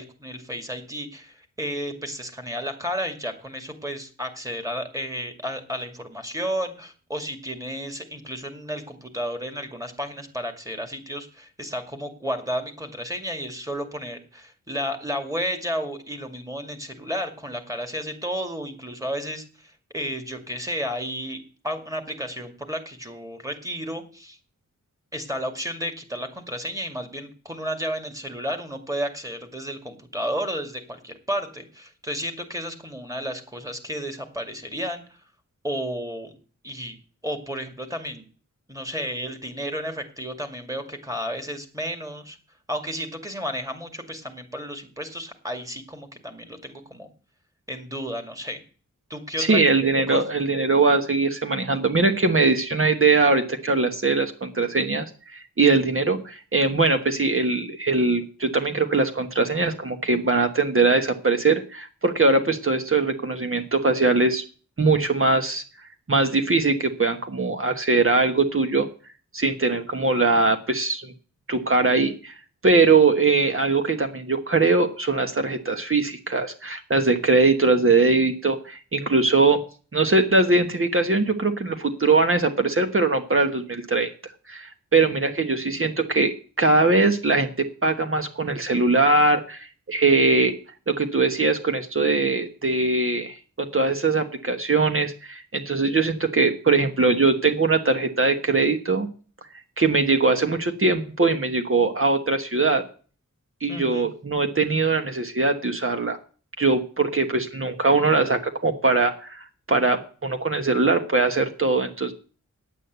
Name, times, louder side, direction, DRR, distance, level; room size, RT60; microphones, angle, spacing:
voice 1, 0.0-24.4 25.1-35.0 35.6-36.3 36.6-37.0 37.2-38.2 38.7-42.4 42.7-47.1 47.7-48.6 49.1-49.6 50.1-50.2 103.7-104.1, equal, 10° right, 6 dB, 2.3 m, -32 dB
voice 2, 49.4-64.4 64.8-65.6 66.1-68.9 69.3-71.1 71.5-72.3 72.6-79.6 79.9-84.1 84.5-90.5 90.9-99.1 99.8-102.8 103.6-106.2 106.6-112.1, right 3 dB, 40° right, 6 dB, 1.2 m, -21 dB
9.6 x 8.6 x 8.0 m, 0.40 s
wide cardioid pair, 105°, 32 cm